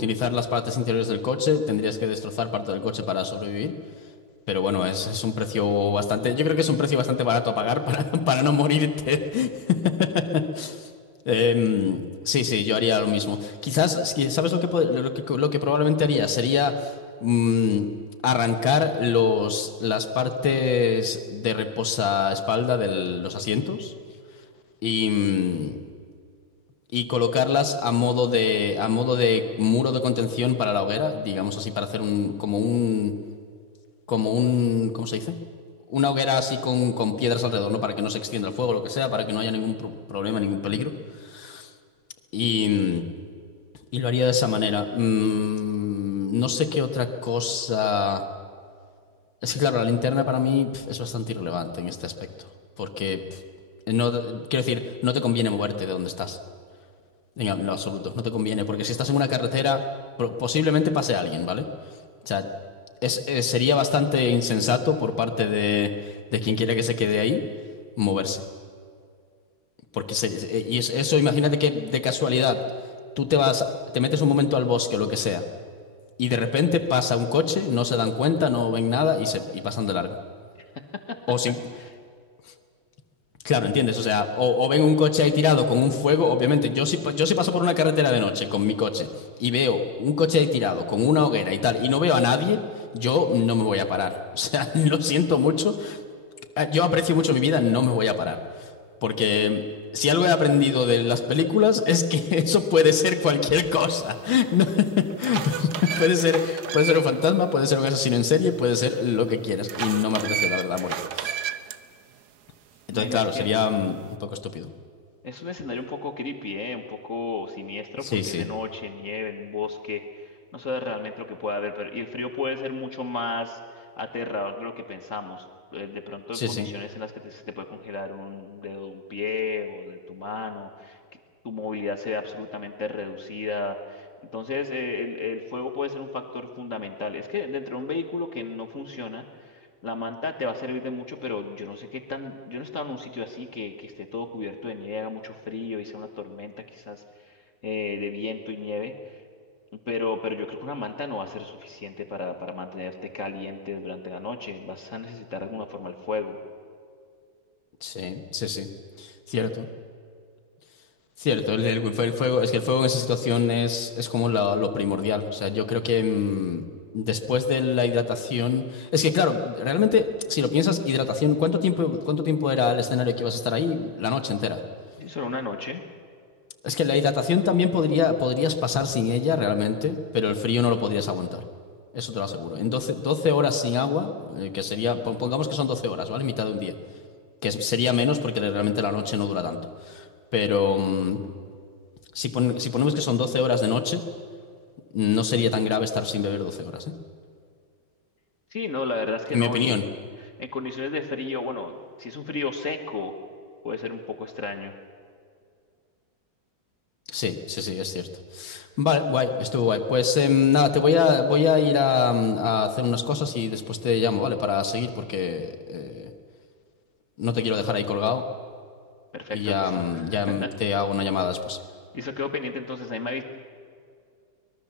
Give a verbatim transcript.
utilizar las partes interiores del coche, tendrías que destrozar parte del coche para sobrevivir. Pero bueno, es, es un precio bastante... Yo creo que es un precio bastante barato a pagar para, para no morirte. eh, sí, sí, yo haría lo mismo. Quizás, ¿sabes lo que, lo que, lo que probablemente haría? Sería mmm, arrancar los, las partes de reposaespalda de los asientos y... y colocarlas a modo de a modo de muro de contención para la hoguera, digamos así, para hacer un como un como un ¿cómo se dice? Una hoguera así con, con piedras alrededor, ¿no? Para que no se extienda el fuego o lo que sea, para que no haya ningún pro problema, ningún peligro. Y, y lo haría de esa manera. Mm, no sé qué otra cosa... Es que claro, la linterna para mí es bastante irrelevante en este aspecto, porque no, quiero decir, no te conviene moverte de donde estás. En lo absoluto, no te conviene, porque si estás en una carretera, posiblemente pase alguien, ¿vale? O sea, es, es, sería bastante insensato por parte de, de quien quiera que se quede ahí, moverse. Porque se, y eso, imagínate que de casualidad tú te vas, te metes un momento al bosque o lo que sea, y de repente pasa un coche, no se dan cuenta, no ven nada y, se, y pasan de largo. O si... Claro, ¿entiendes? O sea, o, o ven un coche ahí tirado con un fuego, obviamente, yo si, yo si paso por una carretera de noche con mi coche y veo un coche ahí tirado con una hoguera y tal, y no veo a nadie, yo no me voy a parar. O sea, lo siento mucho, yo aprecio mucho mi vida, no me voy a parar. Porque si algo he aprendido de las películas es que eso puede ser cualquier cosa. puede ser, puede ser un fantasma, puede ser un asesino en serie, puede ser lo que quieras, y no me apetece, la verdad, muerto. Entonces, claro, sería un poco estúpido. Es un escenario un poco creepy, ¿eh? Un poco siniestro, porque sí, sí. de noche, nieve, en un bosque, no sé realmente lo que puede haber, pero y el frío puede ser mucho más aterrador de lo que pensamos. De pronto, sí, condiciones sí. en las que te, se te puede congelar un dedo de un pie o de tu mano, que tu movilidad se ve absolutamente reducida. Entonces, el, el fuego puede ser un factor fundamental. Es que dentro de un vehículo que no funciona, la manta te va a servir de mucho, pero yo no sé qué tan... Yo no estaba en un sitio así que, que esté todo cubierto de nieve, haga mucho frío y sea una tormenta quizás eh, de viento y nieve, pero, pero yo creo que una manta no va a ser suficiente para, para mantenerte caliente durante la noche. Vas a necesitar de alguna forma el fuego. Sí, sí, sí. Cierto. Cierto, el, el, el fuego... Es que el fuego en esa situación es, es como lo, lo primordial. O sea, yo creo que... Mmm, después de la hidratación... Es que, claro, realmente, si lo piensas, hidratación... ¿Cuánto tiempo, cuánto tiempo era el escenario que ibas a estar ahí? La noche entera. Solo una noche. Es que la hidratación también podría, podrías pasar sin ella, realmente, pero el frío no lo podrías aguantar. Eso te lo aseguro. En doce, doce horas sin agua, eh, que sería... Pongamos que son doce horas, ¿vale? Mitad de un día. Que sería menos porque realmente la noche no dura tanto. Pero... Mmm, si, pon, si ponemos que son doce horas de noche... No sería tan grave estar sin beber doce horas, ¿eh? Sí, no, la verdad es que en no. En mi opinión. En condiciones de frío, bueno, si es un frío seco, puede ser un poco extraño. Sí, sí, sí, es cierto. Vale, guay, estuvo guay. Pues eh, nada, te voy a, voy a ir a, a hacer unas cosas y después te llamo, ¿vale? Para seguir, porque eh, no te quiero dejar ahí colgado. Perfecto. Y ya, ya te hago una llamada después. Y eso quedó pendiente entonces, ahí me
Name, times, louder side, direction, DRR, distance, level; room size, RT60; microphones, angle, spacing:
voice 1, 0.0-3.7 4.5-10.9 11.3-16.9 17.2-17.9 18.2-23.9 24.8-25.8 26.9-33.1 34.1-35.4 35.9-40.9 41.2-41.7 42.3-43.0 43.9-48.2 49.4-52.1 52.8-53.4 53.9-56.4 57.4-59.8 60.2-61.6 62.3-62.5 63.0-67.4 68.0-68.4 69.9-72.6 73.2-73.7 73.9-75.4 76.2-80.2 81.3-81.6 83.5-89.1 89.4-92.6 92.9-96.0 96.6-98.7 99.0-99.6 99.9-104.9 105.2-111.4 112.9-114.7 118.0-118.4 126.3-126.7 157.8-158.7 159.0-159.7 161.2-166.6 166.9-174.6 176.6-181.4 181.9-186.7 187.4-189.6 189.9-190.1 190.3-191.2 192.2-194.0 194.9-196.9 199.3-199.8 207.1-208.1 208.3-216.1 217.2-218.2 219.3-221.6, left 7 dB, 75° left, 8 dB, 2.0 m, -23 dB
sound 1, 104.3-104.4 104.9-107.3 107.6-107.7 109.7-111.8, right 9 dB, 60° right, 1.3 m, -30 dB
voice 2, 112.9-113.5 115.2-125.4 125.7-131.0 131.4-134.1 134.3-147.4 147.6-149.2 149.9-156.4 175.0-175.8 198.5-199.8 200.2-203.1 203.6-204.7 219.1-220.5 221.9-223.2, left 4 dB, 45° left, 6 dB, 1.5 m, -33 dB
24.0 x 21.0 x 7.2 m, 2.3 s
omnidirectional pair, 2.1 m